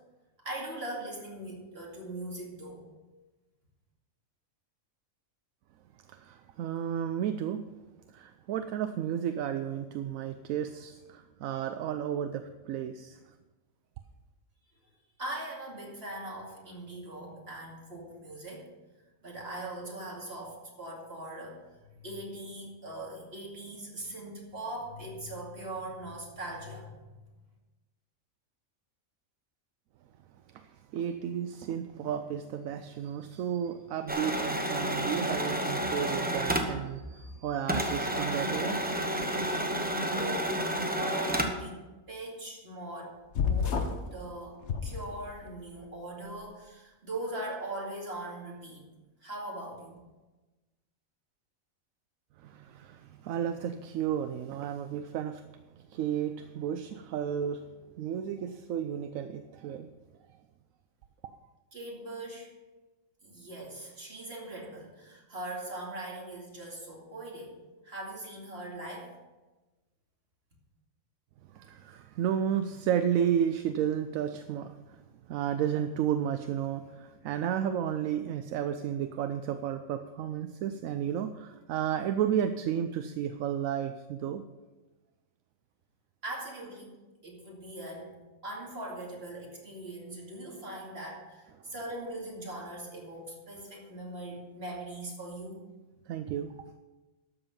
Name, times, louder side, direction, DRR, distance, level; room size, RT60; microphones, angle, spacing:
voice 1, 0.4-2.9 15.2-18.7 19.2-21.6 21.9-27.0 40.1-40.5 40.9-41.8 42.1-48.9 49.2-50.0 61.7-62.5 63.2-69.1 86.2-88.2 88.4-95.6, right 1 dB, 45° right, -3 dB, 2.7 m, -41 dB
voice 2, 6.1-7.6 8.1-13.2 30.5-38.8 52.4-55.4 55.8-57.6 58.0-59.9 71.5-75.0 75.3-84.4 96.1-96.5, right 9 dB, 80° right, 9 dB, 1.0 m, -32 dB
sound 1, 34.1-37.4 37.7-41.7, right 1 dB, 10° right, 0.8 m, -30 dB
sound 2, 43.3-44.1 44.6-45.5, left 6 dB, 60° left, 1.1 m, -30 dB
12.5 x 6.9 x 5.4 m, 1.2 s
omnidirectional pair, 1.4 m